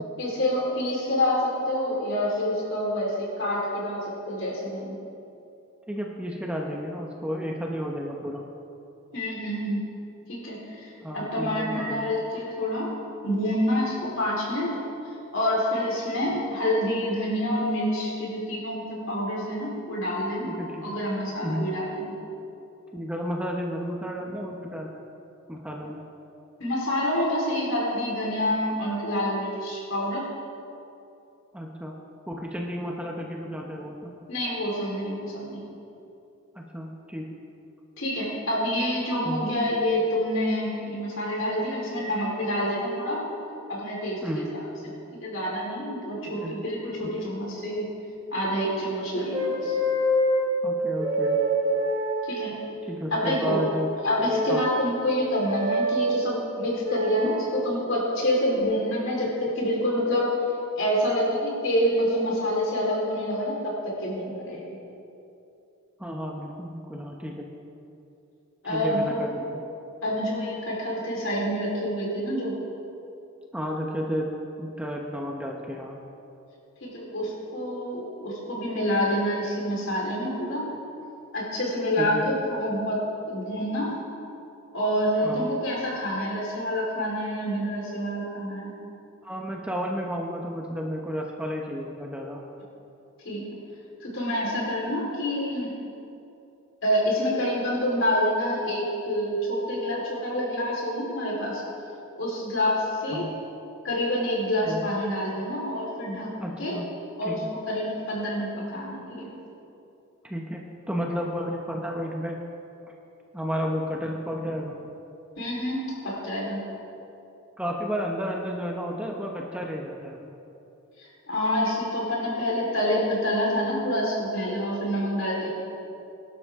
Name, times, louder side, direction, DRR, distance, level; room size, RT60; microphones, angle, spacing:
voice 1, 0.2-4.9 9.1-9.9 10.3-12.9 13.2-14.7 15.3-22.1 26.6-30.3 34.3-35.6 38.0-43.2 43.7-44.6 45.2-48.0 48.3-49.8 52.2-52.6 53.1-53.6 54.0-60.3 60.8-64.6 68.6-69.4 70.0-72.6 76.8-80.7 81.3-84.0 84.7-88.8 93.2-93.5 94.0-95.8 96.8-101.6 102.2-103.3 103.8-106.8 107.2-109.3 115.4-116.6 121.0-125.5, equal, 60° left, -4 dB, 4.2 m, -27 dB
voice 2, 5.9-8.4 11.0-12.1 20.4-21.0 21.4-21.7 22.9-25.0 25.5-26.0 31.5-31.9 32.3-34.1 36.5-37.3 39.2-39.4 44.2-44.5 46.2-46.5 50.6-51.4 52.8-53.9 54.5-54.6 66.0-67.5 68.7-69.6 73.5-74.3 74.6-76.0 82.0-82.3 85.2-85.5 89.2-92.4 103.1-103.3 104.6-104.9 106.4-106.8 107.2-107.5 110.2-112.4 113.3-114.7 117.6-120.3, equal, 5° right, -1 dB, 0.9 m, -32 dB
sound 1, 49.3-50.4 51.0-52.7 54.2-54.8 55.4-55.9 56.8-57.4 58.3-58.6, equal, 25° right, 3.8 m, -26 dB
22.5 x 12.0 x 3.7 m, 2.8 s
head